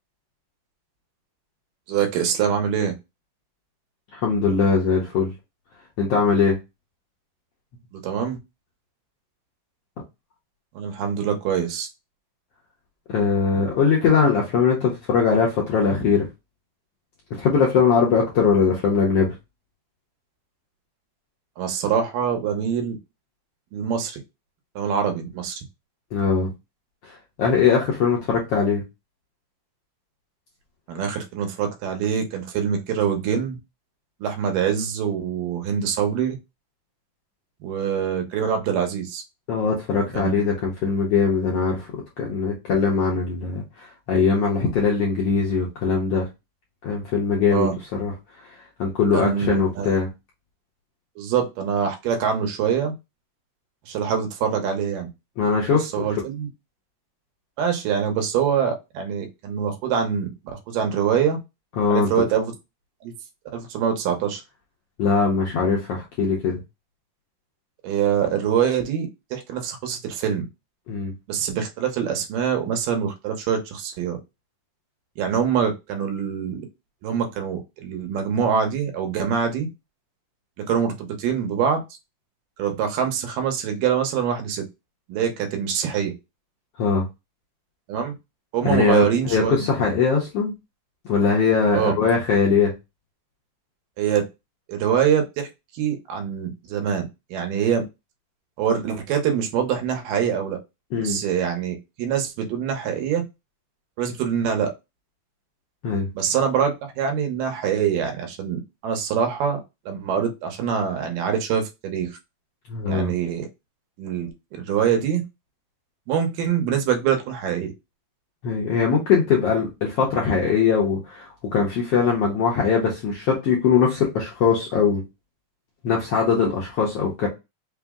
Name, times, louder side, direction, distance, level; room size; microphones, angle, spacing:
voice 1, 1.9-2.9 7.9-8.4 10.7-11.9 13.5-13.6 21.6-23.0 23.7-24.2 24.8-25.6 30.9-33.6 34.2-36.4 37.6-39.2 40.1-40.4 47.5-47.8 49.1-49.9 51.2-52.9 53.9-55.1 55.9-56.5 57.6-61.4 61.9-62.5 63.0-63.1 63.5-64.4 67.8-70.5 71.3-74.2 75.2-76.6 77.0-79.7 80.7-81.8 82.6-84.6 85.1-86.1 87.9-88.1 88.5-89.6 91.7-91.9 92.4-92.5 94.0-94.2 94.7-95.5 95.7-97.9 98.6-100.6 101.0-103.2 104.0-104.7 106.2-109.6 109.9-112.1 112.9-113.5 114.0-115.2 116.1-117.7, right 8 dB, 85° right, 2.5 m, -24 dB
voice 2, 4.1-5.3 6.0-6.6 13.1-16.3 17.4-19.3 26.1-26.5 27.0-28.8 39.5-46.3 46.8-47.7 48.0-48.1 48.4-50.1 55.4-55.9 61.8-62.1 65.0-66.6 70.9-71.1 86.8-87.1 88.6-90.5 91.0-92.7 100.9-101.2 105.8-106.1 112.7-113.1 118.4-125.0 125.8-127.3, left 5 dB, 70° left, 1.4 m, -21 dB
5.5 x 2.0 x 3.5 m
omnidirectional pair, 3.7 m